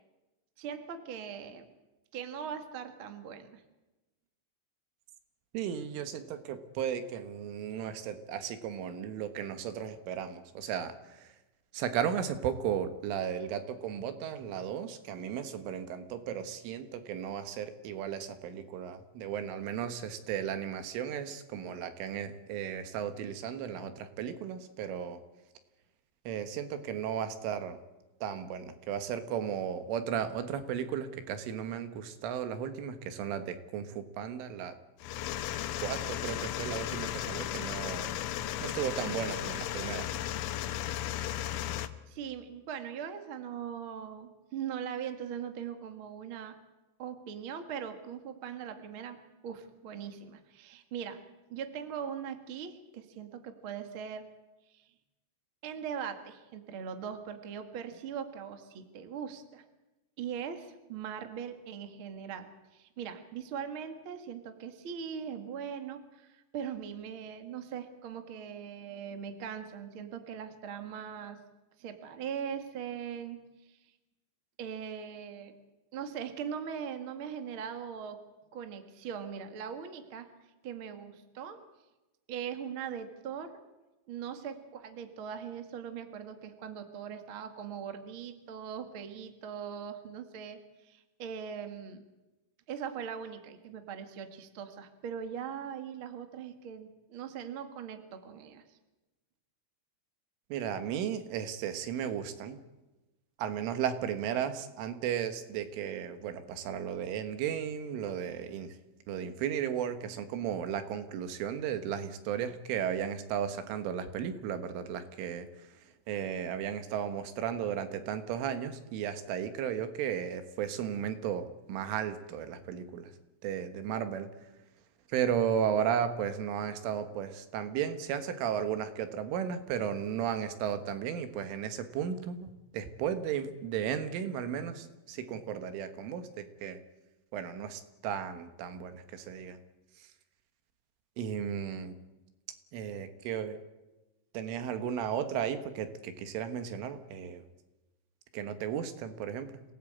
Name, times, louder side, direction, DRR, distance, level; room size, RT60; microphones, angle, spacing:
voice 1, 0.6-1.7 2.1-3.6 42.1-46.5 47.0-49.2 49.4-51.2 51.5-54.3 54.7-54.9 55.6-59.6 60.2-71.4 71.8-73.8 74.6-75.5 75.9-78.2 78.5-80.3 80.6-81.6 82.3-83.6 84.1-92.0 92.7-98.8, right 7 dB, 60° right, 7 dB, 1.3 m, -40 dB
voice 2, 5.5-11.3 11.7-25.2 26.3-27.8 28.2-34.8 35.8-38.1 38.6-40.1 100.5-102.6 103.4-108.8 109.1-123.1 123.4-124.3 125.1-136.8 137.3-139.6 140.0-140.1 141.2-142.0 142.7-143.6 144.3-147.5 148.3-149.6, right 8 dB, 85° right, 9 dB, 4.0 m, -35 dB
sound 1, 35.0-41.9, left 12 dB, 85° left, 3.5 m, -35 dB
27.0 x 17.5 x 8.7 m, 1.1 s
omnidirectional pair, 5.5 m